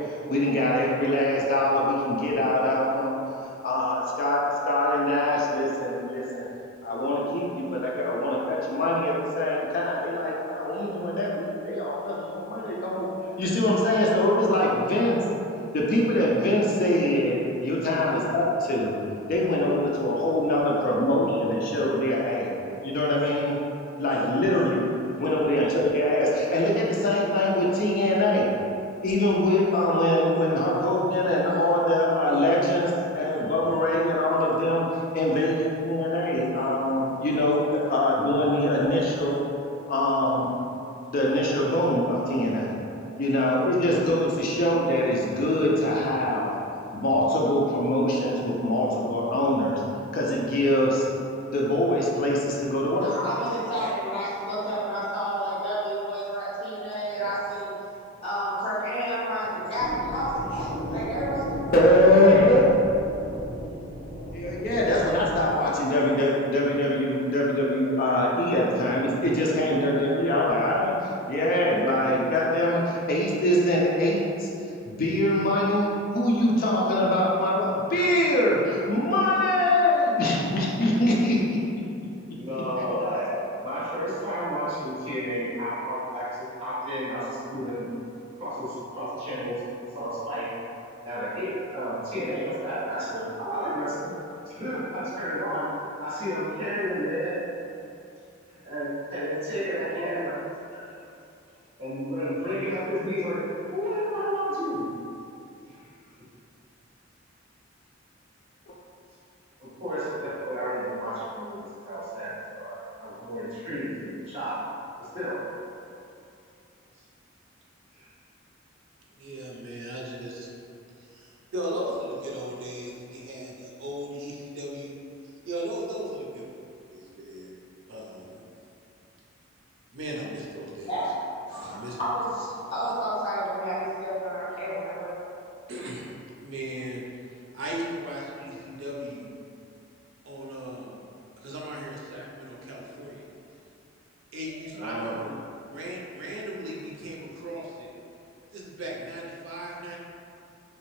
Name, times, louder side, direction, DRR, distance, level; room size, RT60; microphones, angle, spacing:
voice 1, 0.1-3.2 3.6-6.4 6.8-13.1 13.4-15.2 15.7-18.9 19.3-22.5 22.8-23.6 24.0-24.9 25.2-28.5 29.0-34.9 35.1-39.4 39.9-40.5 41.1-42.7 43.2-46.5 46.9-49.8 50.1-51.1 51.5-53.1 60.9-61.0 61.7-62.7 64.3-74.5 74.9-81.6 83.1-83.4, left 1 dB, 45° left, -3 dB, 0.4 m, -23 dB
voice 2, 53.0-57.7 58.2-62.5 130.9-131.1 131.5-135.1, right 1 dB, 30° left, -10 dB, 1.1 m, -30 dB
sound 1, 59.8-65.5, equal, 55° right, 0.9 m, -36 dB
voice 3, 82.4-83.2 83.6-87.9 88.4-89.5 89.9-90.5 91.0-94.1 94.4-95.7 96.0-97.3 98.5-100.3 101.8-103.4 103.7-104.8 105.7-105.8 109.6-111.5 111.8-114.6 115.1-115.3 118.0-118.1 144.5-145.2, equal, 30° right, -11 dB, 1.5 m, -31 dB
voice 4, 119.2-120.5 121.1-125.0 125.4-126.5 126.9-127.5 127.9-128.4 129.9-131.0 131.6-132.0 135.7-136.1 136.4-137.0 137.5-139.3 140.2-141.1 141.4-143.3 144.3-145.3 145.7-147.9 148.5-150.0, equal, 75° right, -3 dB, 0.5 m, -37 dB
3.2 x 2.9 x 3.0 m, 2.6 s
head